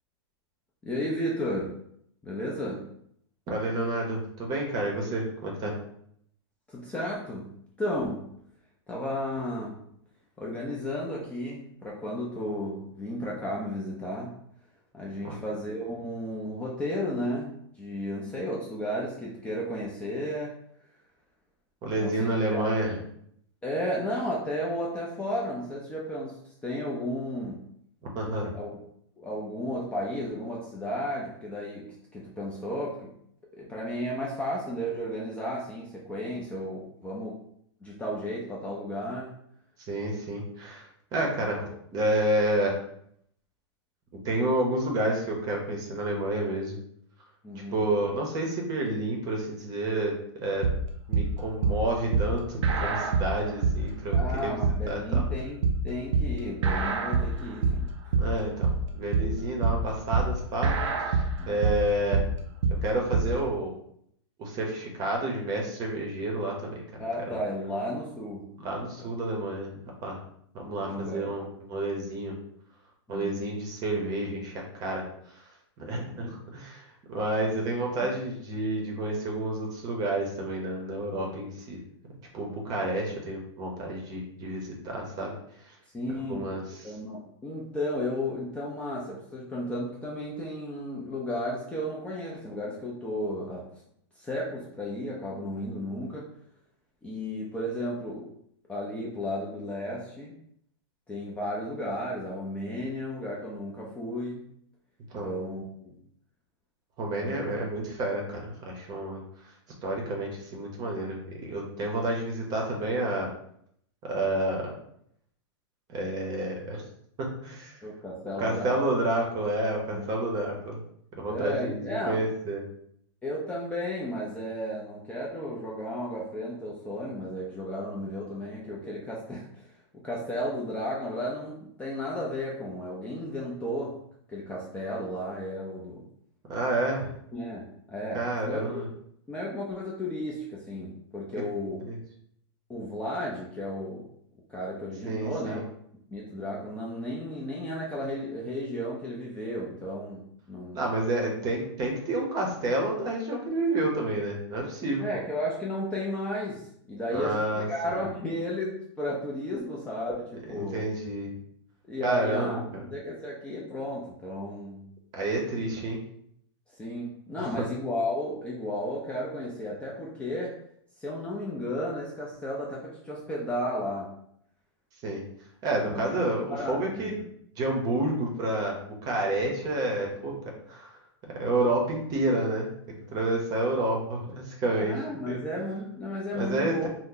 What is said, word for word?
E aí, Vitor? Beleza? Fala, Leonardo. Tô bem, cara. E você? Como é que tá? Tudo certo? Então, tava organizando aqui para quando tu vir para cá me visitar, a gente Ó, fazer um roteiro, né? De, eu não sei, outros lugares que tu queira conhecer. Não rolezinho sei na se já. Alemanha. É, não, até ou até fora. Não sei se já pensou, se tem algum, al- algum outro país, alguma outra cidade, porque daí que, que tu pensou, porque para mim é mais fácil, né, de organizar assim, sequência, ou vamos de tal jeito para tal lugar. Sim, sim. Ah, cara, é... tenho alguns lugares que eu quero conhecer na Alemanha mesmo. Uhum. Tipo, não sei se Berlim, por assim dizer, é, me comove tanto como cidade, assim, pra eu querer Ah, mas visitar e Berlim tal. tem, tem que ir. Berlim vai ter que ir, sim. É, então, Berlinzinho, dar uma passada, se pá. É... Eu quero fazer o, o certificado de mestre cervejeiro lá também, cara. Ah, Quero tá. É lá no sul. lá no sul da Alemanha. Rapaz, vamos lá fazer Aham. um um rolezinho, Uhum. rolezinho de cerveja, encher a cara, né? Mas eu tenho vontade de, de conhecer alguns outros lugares também na, na Europa em si. Tipo, Bucareste eu tenho vontade de, de visitar, sabe? Sim. Eu Algumas. não- Então, eu, então, massa, eu estou te perguntando porque também tem lugares que eu não conheço, tem lugares que eu tô há séculos para ir, acabo não indo nunca. E, por exemplo, ali pro lado do leste, tem vários lugares. A Romênia é um lugar que eu nunca fui. Então, Então, Romênia é, é muito fera, cara. Acho um- historicamente assim muito maneiro. E eu tenho vontade de visitar também a, a é, o o Castelo Castelo Drácula. Drácula, é, o Castelo Drácula. Tenho vontade É, de, de é, conhecer. eu também, mas é, não quero jogar uma água fria no teu sonho, mas é que jogaram no meu também, é que aquele castelo, o Castelo do Drácula, na verdade, não tem nada a ver com, alguém inventou aquele castelo lá, é o do. Ah, é? É, é, foi Caramba. meio que uma coisa turística, assim, porque Que o, triste. o Vlad, que é o, o cara que Sim, originou, né, o sim. mito Drácula, não, nem, nem é naquela re- região que ele viveu, então, não. Ah, mas é, tem, tem que ter um castelo na região que ele viveu também, né? Não é possível. É, que eu acho que não tem mais. E daí acho que Ah, pegaram sim. aquele para turismo, sabe? Tipo, Entendi. e aí, ah, Caramba, vamos cara. dizer que esse aqui, pronto. Então, Aí é triste, hein? sim. Não, mas igual, igual eu quero conhecer. Até porque, se eu não me engano, esse castelo dá até para te hospedar lá. Sim. É, no caso, Não é o fogo é barato, que né? de Hamburgo pra Bucareste é, pô, cara, é a Europa inteira, né? Tem que atravessar a Europa, basicamente, Ah, mas inteira. é muito, não, mas é Mas muito é, bom.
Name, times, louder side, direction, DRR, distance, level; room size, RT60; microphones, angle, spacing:
voice 1, 0.8-1.8 2.2-2.9 6.7-8.3 8.9-9.8 10.4-14.4 14.9-20.5 22.0-22.6 23.6-26.4 26.6-27.7 28.5-28.8 29.2-33.1 33.5-37.4 37.8-39.3 47.4-47.9 54.1-58.2 61.4-61.6 67.0-68.5 69.0-69.1 70.8-71.3 73.1-73.4 78.0-78.2 85.9-86.6 86.8-93.7 94.2-96.3 97.0-98.3 98.7-100.4 101.1-104.5 105.2-106.0 107.2-107.4 117.8-118.8 119.9-120.1 121.3-122.3 123.2-134.0 134.3-136.0 137.3-138.6 139.3-141.8 142.7-144.1 144.5-145.6 146.1-150.9 155.0-160.8 161.9-164.9 166.8-170.6 171.0-174.1 175.9-176.1 176.5-177.2 184.8-186.9, left 1 dB, 10° left, -4 dB, 0.4 m, -33 dB
voice 2, 3.5-5.8 15.2-15.4 21.8-23.0 28.1-28.5 39.9-40.8 41.1-42.8 44.2-46.8 47.7-50.7 51.1-54.6 54.9-55.2 58.2-60.8 61.0-62.3 62.8-63.7 64.4-66.8 67.3-67.4 68.6-70.2 70.5-72.4 73.1-75.1 75.8-81.8 82.3-85.4 85.6-85.8 86.3-86.8 105.1-105.3 107.0-109.2 109.8-113.3 114.0-114.7 115.9-116.8 117.2-117.7 118.4-120.8 121.1-122.6 136.5-137.1 138.1-138.9 141.8-142.0 145.0-145.6 150.7-155.0 157.1-158.0 160.5-161.3 162.0-162.8 165.1-166.0 167.4-167.6 175.0-175.2 175.6-177.2 177.6-180.3 180.7-181.0 181.3-182.7 183.1-185.0 185.3-185.4 186.3-186.9, right 1 dB, 25° right, 0 dB, 0.7 m, -29 dB
sound 1, 50.6-63.4, right 4 dB, 90° right, 0.5 m, -25 dB
2.8 x 2.1 x 3.8 m, 0.69 s
supercardioid pair, 150°, 14 cm